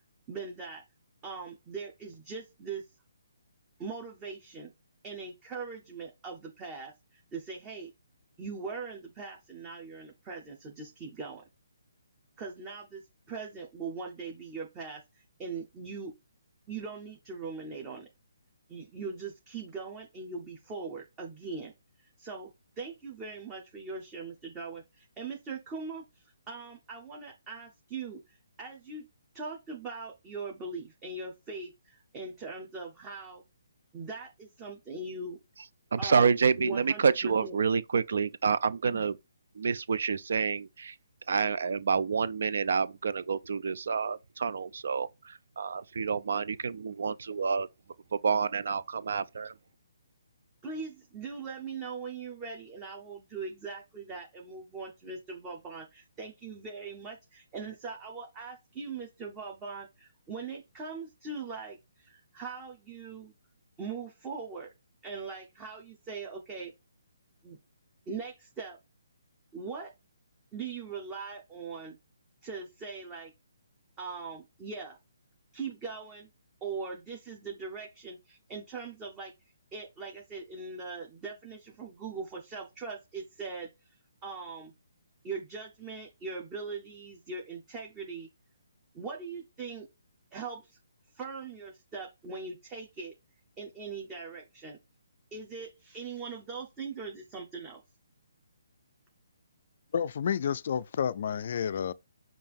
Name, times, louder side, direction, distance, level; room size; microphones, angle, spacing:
voice 1, 0.3-0.8 1.2-2.9 3.8-4.7 5.0-7.9 8.4-11.4 12.4-16.1 16.7-18.1 18.7-21.7 22.0-29.0 29.3-33.4 33.9-35.4 36.0-36.3 36.6-37.6 38.8-39.1 50.6-63.3 63.8-64.7 65.0-66.7 67.4-67.6 68.1-68.8 69.5-69.9 70.5-72.0 72.4-73.3 74.0-75.0 75.5-76.3 76.6-79.3 79.7-84.0 84.2-84.7 85.2-88.3 88.9-89.9 90.3-90.8 91.1-93.1 93.6-94.8 95.3-97.8, right 4 dB, 20° right, 0.7 m, -41 dB
voice 2, 35.9-39.1 39.6-40.9 41.3-47.7 48.2-49.5, right 5 dB, 65° right, 0.4 m, -28 dB
voice 3, 99.9-101.9, left 8 dB, 50° left, 0.3 m, -30 dB
5.4 x 2.4 x 3.4 m
hypercardioid pair, 150°, 0 cm